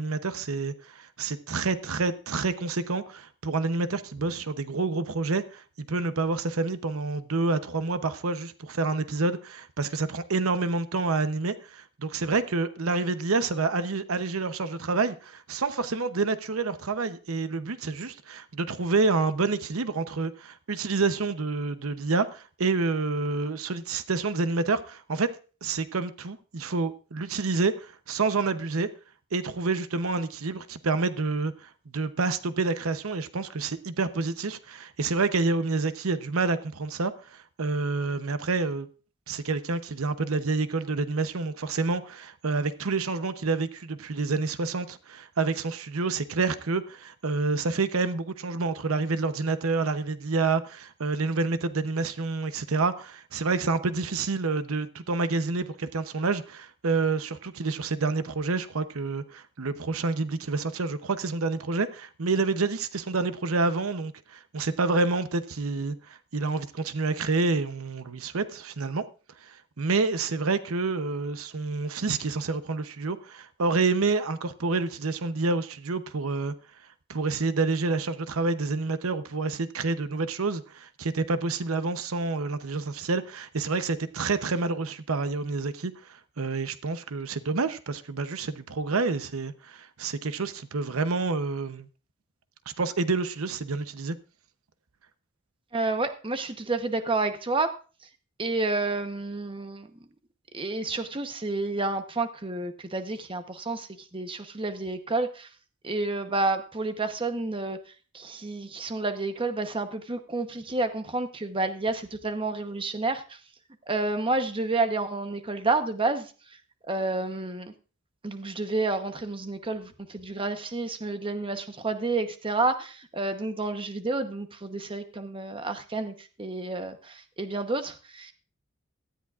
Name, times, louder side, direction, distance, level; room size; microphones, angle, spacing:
voice 1, 0.0-25.3 25.6-28.9 29.3-38.9 39.3-69.0 69.4-76.5 77.1-91.9 92.8-94.2, right 3 dB, 85° right, 0.8 m, -28 dB
voice 2, 95.7-97.7 98.4-99.9 100.5-103.9 104.1-105.5 105.8-107.8 108.1-113.4 113.9-116.3 116.9-117.7 118.2-128.3, right 2 dB, 25° right, 0.9 m, -30 dB
17.5 x 13.0 x 2.4 m
head